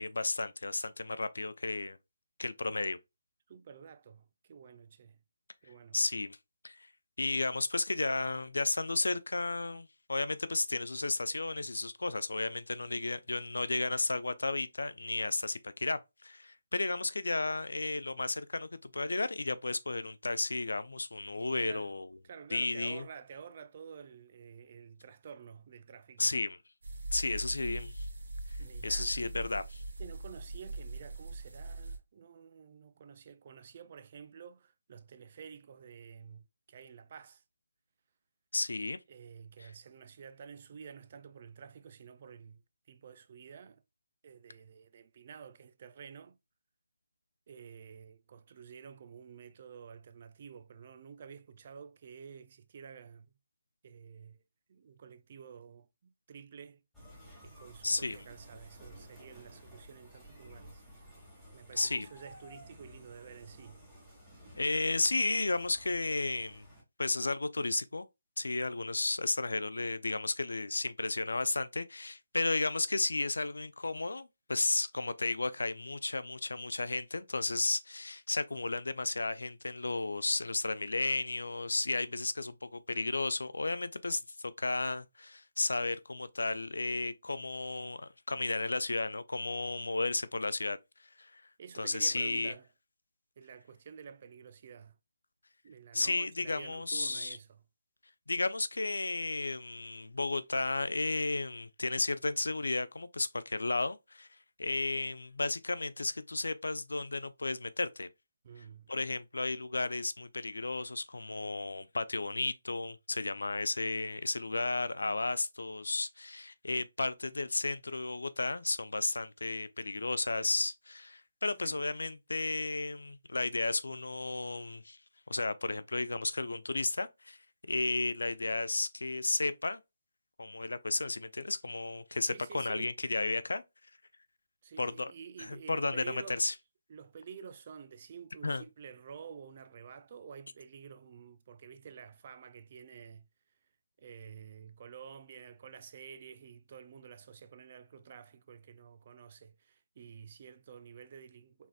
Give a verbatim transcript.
eh, bastante, bastante más rápido que, que el promedio. Súper dato. Qué bueno, che. Qué bueno. Sí. Y digamos pues que ya, ya estando cerca, obviamente pues tiene sus estaciones y sus cosas. Obviamente no, llegué- yo no llegan hasta Guatavita ni hasta Zipaquirá. Pero digamos que ya eh, lo más cercano que tú puedas llegar y ya puedes coger un taxi, digamos, un Uber Claro, o un claro, claro, te Didi. ahorra, te ahorra todo el, eh, el trastorno del tráfico. Sí, sí, eso sí, eso Mirá. sí es verdad. Que no conocía que, mira, ¿cómo será? No, no no conocía. Conocía, por ejemplo, los teleféricos de, que hay en La Paz, Sí, eh, que al ser una ciudad tan en subida no es tanto por el tráfico, sino por el tipo de subida, eh, de, de- de empinado que es el terreno, eh, construyeron como un método alternativo, pero no, nunca había escuchado que existiera eh, un colectivo triple eh, con su sí, propia calzada. Eso sería la solución en tantos lugares. Me parece que sí. eso ya es turístico y lindo de ver en sí. Eh, sí, digamos que pues es algo turístico. Sí, a algunos extranjeros le, digamos que les impresiona bastante, pero digamos que sí es algo incómodo, pues como te digo, acá hay mucha, mucha, mucha gente, entonces se acumulan demasiada gente en los, en los Transmilenios y hay veces que es un poco peligroso. Obviamente pues toca saber como tal eh, cómo caminar en la ciudad, ¿no? Cómo moverse por la ciudad. Eso te Entonces quería sí, preguntar, en la cuestión de la peligrosidad, de la sí, noche, la vida nocturna y digamos. eso. Digamos que mm, Bogotá eh, tiene cierta inseguridad como pues cualquier lado. Eh, básicamente es que tú sepas dónde no puedes meterte. Mm. Por ejemplo, hay lugares muy peligrosos como Patio Bonito, se llama ese, ese lugar, Abastos. Eh, partes del centro de Bogotá son bastante peligrosas. Pero pues Eh, obviamente mm, la idea es uno, mm, o sea, por ejemplo, digamos que algún turista, eh, la idea es que sepa cómo es la cuestión, ¿sí me entiendes? Como que Sí, sepa sí, con alguien sí. que ya vive acá, Sí, por, dó- y, y- y por los dónde no peligros, meterse. los peligros son de sim- un Ajá. simple robo, un arrebato, o hay peligros, mm, porque viste la fama que tiene eh, Colombia con las series y todo el mundo la asocia con el narcotráfico, el que no conoce, y cierto nivel de delincuencia.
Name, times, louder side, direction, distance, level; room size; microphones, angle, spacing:
voice 1, 0.0-2.0 2.4-3.0 5.9-6.4 6.6-6.9 7.2-22.1 22.5-23.0 26.2-26.6 27.1-28.1 28.8-29.8 38.5-39.0 39.6-39.7 57.8-58.2 61.7-62.1 64.5-66.7 67.0-68.1 68.4-90.8 91.2-91.4 91.8-92.5 95.9-97.4 98.3-104.3 104.6-108.1 108.9-125.0 125.3-127.4 127.7-129.8 130.4-133.6 134.8-135.1 135.4-136.5 138.4-138.6, left 3 dB, 70° left, 0.4 m, -33 dB
voice 2, 3.5-5.2 5.6-6.0 21.6-21.9 22.2-26.3 28.6-29.2 30.0-37.4 39.1-42.6 42.9-43.8 44.2-46.4 47.5-53.3 53.8-54.4 54.7-56.8 57.4-61.1 61.5-63.8 91.6-92.7 93.4-95.0 95.6-97.6 108.4-108.9 121.6-121.8 132.2-132.9 134.6-136.5 136.9-143.3 144.0-151.7, right 7 dB, 40° right, 0.4 m, -50 dB
sound 1, 26.8-32.0, right 2 dB, 65° right, 1.1 m, -41 dB
sound 2, 56.9-66.8, equal, ahead, 2.0 m, -54 dB
4.3 x 3.4 x 2.3 m
figure-of-eight pair, 150°, 0 cm